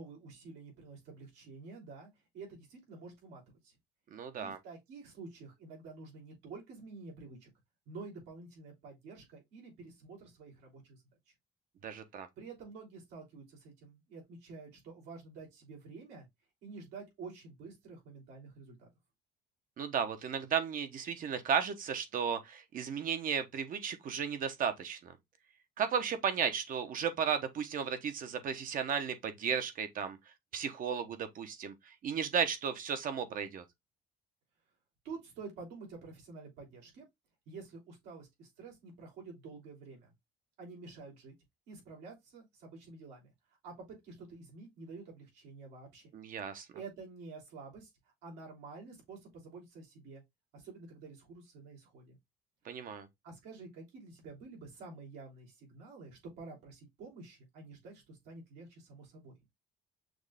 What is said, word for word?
усилия не приносят облегчения, да, и это действительно может выматывать. Ну И в да. таких случаях иногда нужно не только изменение привычек, но и дополнительная поддержка или пересмотр своих рабочих задач. Даже так. При этом многие сталкиваются с этим и отмечают, что важно дать себе время и не ждать очень быстрых моментальных результатов. Ну да, вот иногда мне действительно кажется, что изменения привычек уже недостаточно. Как вообще понять, что уже пора, допустим, обратиться за профессиональной поддержкой, там, к психологу, допустим, и не ждать, что все само пройдет? Тут стоит подумать о профессиональной поддержке, если усталость и стресс не проходят долгое время. Они мешают жить и справляться с обычными делами, а попытки что-то изменить не дают облегчения вообще. Ясно. Это не слабость, а нормальный способ позаботиться о себе, особенно когда ресурсы на исходе. Понимаю. А скажи, какие для тебя были бы самые явные сигналы, что пора просить помощи, а не ждать, что станет легче само собой?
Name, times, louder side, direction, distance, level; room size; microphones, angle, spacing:
voice 1, 0.0-2.1 2.3-3.7 4.4-7.5 7.9-11.0 12.4-16.3 16.6-18.9 35.0-37.0 37.5-40.1 40.6-41.3 41.7-43.3 43.6-46.1 46.7-47.9 48.2-50.2 50.5-52.2 53.2-59.3, right 4 dB, 85° right, 3.2 m, -49 dB
voice 2, 4.1-4.6 11.8-12.3 19.8-25.1 25.8-30.2 30.5-33.6 46.1-46.7 52.6-53.1, right 7 dB, 55° right, 1.0 m, -34 dB
6.2 x 2.4 x 3.5 m
cardioid pair, 110°, 17 cm